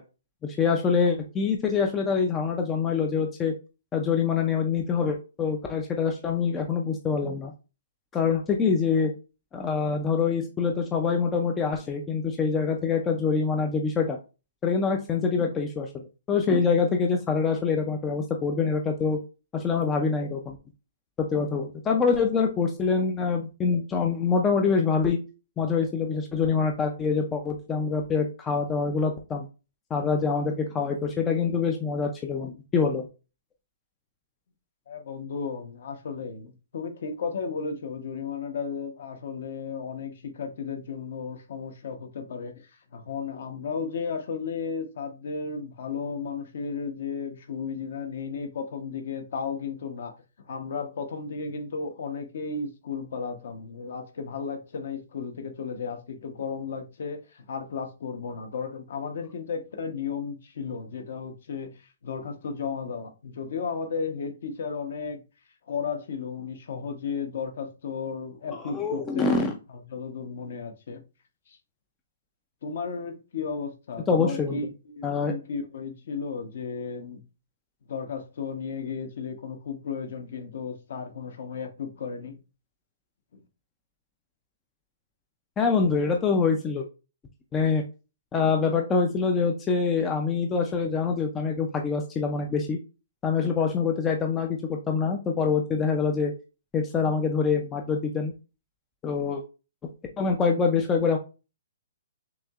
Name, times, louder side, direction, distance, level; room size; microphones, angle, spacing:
voice 1, 0.4-3.5 3.9-7.5 8.1-9.1 9.5-14.2 14.6-15.9 16.3-19.2 19.5-20.6 21.3-25.2 25.6-29.5 29.9-33.1 68.5-69.5 74.1-74.6 75.0-75.3 85.6-86.9 87.5-87.8 88.3-92.8 93.2-96.3 96.7-98.3 99.0-99.4 100.2-101.2, left 5 dB, 10° left, 0.4 m, -25 dB
voice 2, 34.9-42.5 42.9-50.1 50.5-61.7 62.0-65.2 65.7-71.0 71.5-71.6 72.6-77.2 77.9-82.4 83.3-83.4, left 5 dB, 50° left, 0.9 m, -34 dB
5.9 x 2.7 x 2.4 m
hypercardioid pair, 170°, 0 cm